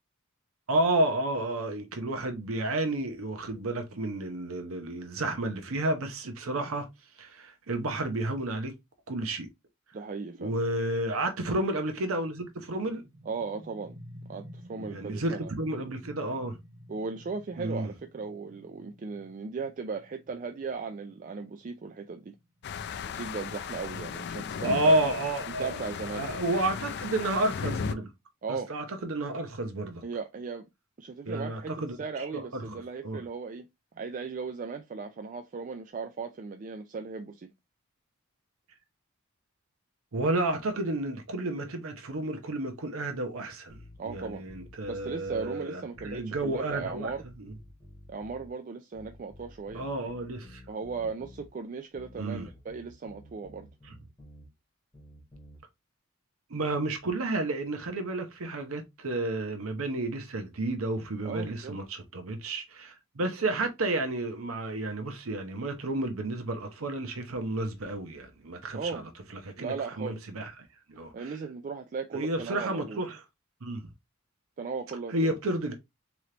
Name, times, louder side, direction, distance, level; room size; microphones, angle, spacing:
voice 1, 0.7-6.9 7.2-8.7 9.1-9.5 10.4-13.0 14.8-16.6 17.6-17.9 24.6-25.8 26.1-28.1 28.5-30.0 31.3-32.0 32.3-33.2 40.1-43.8 44.0-47.1 47.4-47.5 49.7-50.6 52.2-52.5 56.5-69.0 69.4-71.4 72.1-73.2 73.6-73.8 75.1-75.7, right 2 dB, 75° right, 0.8 m, -31 dB
voice 2, 9.9-10.6 13.3-14.0 14.3-15.5 16.9-22.3 23.0-25.0 25.5-26.3 28.4-28.7 30.0-30.7 31.0-33.7 34.0-37.5 44.0-44.4 44.9-47.2 48.1-49.9 50.7-53.7 61.2-61.8 68.7-69.1 69.6-70.3 71.1-73.0 74.6-75.3, right 5 dB, 40° right, 0.3 m, -37 dB
sound 1, 12.5-23.5, equal, 55° right, 1.2 m, -51 dB
sound 2, 22.6-28.0, left 6 dB, 50° left, 0.3 m, -36 dB
sound 3, 43.7-45.5 45.9-48.5 48.9-51.5 51.9-54.5 54.9-55.6, left 1 dB, 20° left, 1.6 m, -51 dB
3.8 x 3.0 x 3.2 m
head